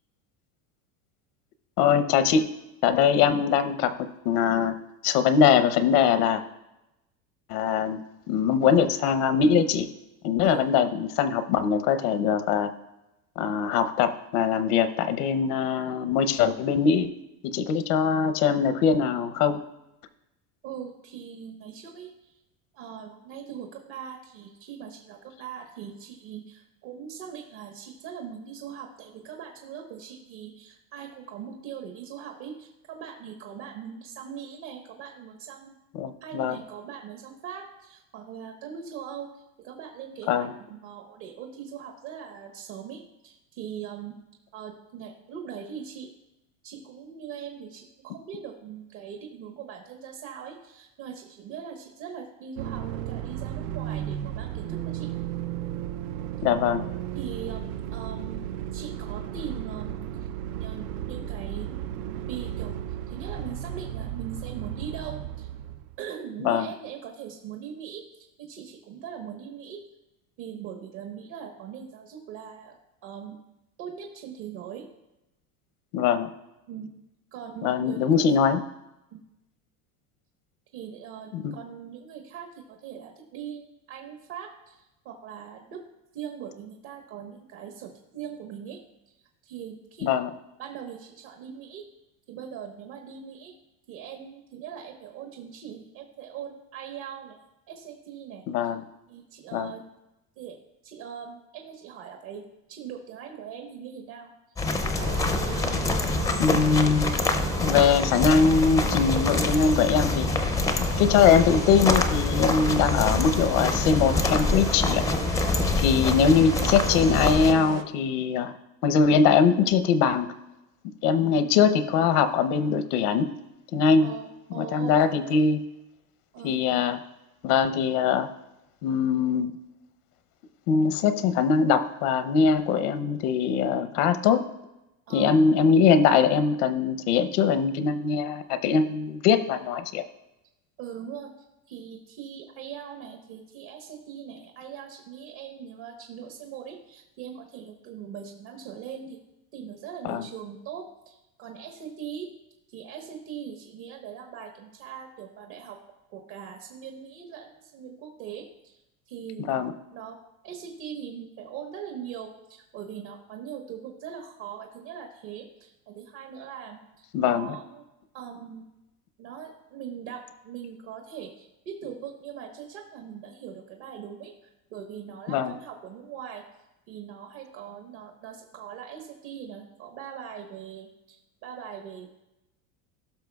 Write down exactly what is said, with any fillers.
Ôi, chào chị, tại đây em đang gặp một à, số vấn đề và vấn đề là à, mong muốn được sang à, Mỹ đấy chị. Nhất là vấn đề sang học bổng để có thể được à, à, học tập và làm việc tại bên à, môi trường ở bên Mỹ. Thì chị có thể cho cho em lời khuyên nào không? Ừ, thì ngày trước ấy, ờ, ngay từ hồi cấp ba thì khi mà chị vào cấp ba thì chị cũng xác định là chị rất là muốn đi du học, tại vì các bạn trong lớp của chị thì ai cũng có mục tiêu để đi du học ấy. Các bạn thì có bạn muốn sang Mỹ này, có bạn muốn sang Vâng, Anh này, vâng, có bạn muốn sang Pháp hoặc là các nước châu Âu, thì các bạn lên kế hoạch vâng, ờ, để ôn thi du học rất là sớm ấy. Thì ờm, ờ, ngày, lúc đấy thì chị chị cũng như em thì chị cũng không biết được cái định hướng của bản thân ra sao ấy, nhưng mà chị chỉ biết là chị rất là đi du học với cả đi ra nước ngoài để mở mang kiến thức cho chị. dạ vâng, Thì ờm, ờm, chị có tìm ờm, ờm, những cái, vì kiểu thứ nhất là mình xác định là mình sẽ muốn đi đâu. Như vâng, em thì em có thể muốn đi Mỹ, nhưng chị chị cũng rất là muốn đi Mỹ, vì bởi vì là Mỹ là có nền giáo dục là ờm, tốt nhất trên thế giới. vâng, Ừ. Còn mọi vâng, người thì đúng như có chị thể nói. thì ờ, còn những người khác thì có thể là thích đi Anh, Pháp hoặc là Đức riêng, bởi vì người ta có những cái sở thích riêng của mình ấy. Thì khi Vâng, ban đầu thì chị chọn đi Mỹ, thì bây giờ nếu mà đi Mỹ thì em thứ nhất là em phải ôn chứng chỉ, em sẽ ôn ai eo này, ét a tê này. vâng, Thì chị vâng. ờ, thì chị ờ, em cho chị hỏi là cái trình độ tiếng Anh của em thì như thế nào? Ừm, Về khả năng trình độ tiếng Anh của em thì cái cho em tự tin thì em đang ở mức độ à, xê một Cambridge chị ạ. Thì nếu như xét trên ai eo thì à, mặc dù hiện tại em cũng chưa thi bằng, em ngày trước thì có học ở bên đội tuyển tiếng Anh Ờ, và tham gia ồ, các kỳ thi ờ, thì à, và thì à, ừm, xét trên khả năng đọc và nghe của em thì à, khá là tốt. Thì ờ, em em nghĩ hiện tại là em cần thể hiện trước là kỹ năng nghe, à, kỹ năng viết và nói chị ạ. ừ đúng rồi. Thì thi ai eo này, thì thi ét a tê này, ai eo chị nghĩ em nếu mà trình độ xê một ấy thì em có thể được từ bảy chấm năm trở lên thì tìm được rất là nhiều Vâng, trường tốt. Còn ét a tê ý, thì ét a tê thì chị nghĩ là đấy là bài kiểm tra kiểu vào đại học của cả sinh viên Mỹ lẫn sinh viên quốc tế. Thì vâng, nó ét a tê thì mình phải ôn rất là nhiều, bởi vì nó có nhiều từ vựng rất là khó. Cái thứ nhất là thế, cái thứ hai nữa là vâng, nó ờm, nó mình đọc mình có thể biết từ vựng nhưng mà chưa chắc là mình đã hiểu được cái bài đúng ấy, bởi vì nó là văn vâng, học của nước ngoài. Vì nó hay có nó nó sẽ có là ét a tê thì nó có ba bài về ba bài về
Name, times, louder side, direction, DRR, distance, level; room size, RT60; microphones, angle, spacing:
voice 1, 1.8-2.5 2.8-4.7 5.0-6.4 7.5-8.0 8.3-9.9 10.2-12.7 13.4-17.1 17.4-19.6 36.0-36.6 40.3-40.5 56.4-56.8 66.4-66.7 75.9-76.3 77.6-78.6 81.3-81.5 90.0-90.3 98.5-98.8 99.5-99.7 105.7-105.8 106.4-107.1 107.6-110.3 110.8-115.0 115.8-118.5 118.8-120.3 121.0-123.3 123.7-124.1 124.5-125.6 126.4-127.0 127.4-128.3 128.8-129.5 130.7-134.4 135.1-140.0 150.0-150.3 159.5-159.7 167.1-167.5 175.3-175.5, left 6 dB, 80° left, 11 dB, 0.8 m, -22 dB
voice 2, 20.6-22.4 22.7-35.8 36.2-44.2 44.5-46.1 46.6-55.1 57.1-58.4 58.7-61.9 62.3-62.7 63.1-65.5 66.0-68.0 68.4-69.8 70.4-72.8 73.0-73.4 73.8-74.9 76.7-76.9 77.3-78.4 79.1-79.2 80.7-85.8 86.1-88.8 89.1-89.2 89.4-90.2 90.6-91.9 92.3-93.5 93.9-97.4 97.7-98.4 99.1-99.9 100.4-104.3 104.8-105.2 121.4-121.5 124.0-125.4 126.3-126.7 135.1-135.4 140.8-141.3 141.7-149.2 149.5-152.3 152.7-155.8 156.1-158.8 159.1-160.2 160.4-167.8 168.1-168.7 169.2-176.4 176.9-182.2, right 8 dB, 65° right, 1 dB, 1.4 m, -41 dB
sound 1, 52.6-66.0, right 11 dB, 85° right, 0.6 m, -34 dB
sound 2, 104.6-117.5, left 3 dB, 10° left, 0.4 m, -26 dB
Neals bee yard, 105.0-117.8, right 7 dB, 35° right, 0.6 m, -36 dB
17.0 x 6.0 x 2.3 m, 0.94 s
supercardioid pair, 125°, 44 cm